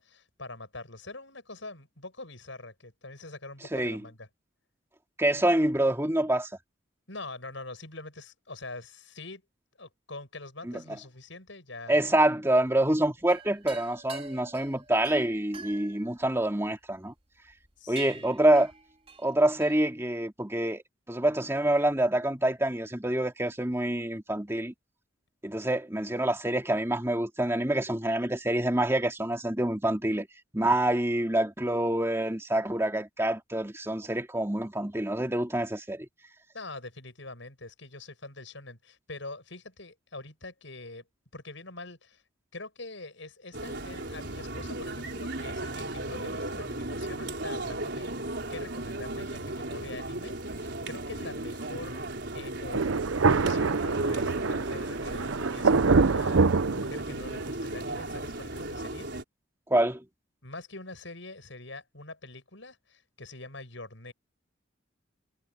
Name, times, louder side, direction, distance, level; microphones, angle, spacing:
voice 1, 0.0-4.3 7.1-9.4 9.8-12.0 17.8-18.3 36.5-41.1 41.3-42.2 42.5-48.1 48.5-52.0 52.3-52.9 53.2-56.4 56.7-59.2 60.4-64.1, left 2 dB, 70° left, 7.9 m, -44 dB
voice 2, 5.2-6.5 10.7-10.8 11.9-17.1 17.9-18.7 19.2-20.8 21.1-24.7 25.4-30.3 30.5-36.1 59.7-60.0, right 1 dB, 15° right, 2.5 m, -26 dB
sound 1, 13.2-17.0 17.5-17.7 18.0-19.9, right 4 dB, 30° right, 4.2 m, -45 dB
sound 2, 43.5-59.2, right 1 dB, 60° right, 5.0 m, -36 dB
Thunder, 52.7-57.5, right 4 dB, 80° right, 0.7 m, -25 dB
head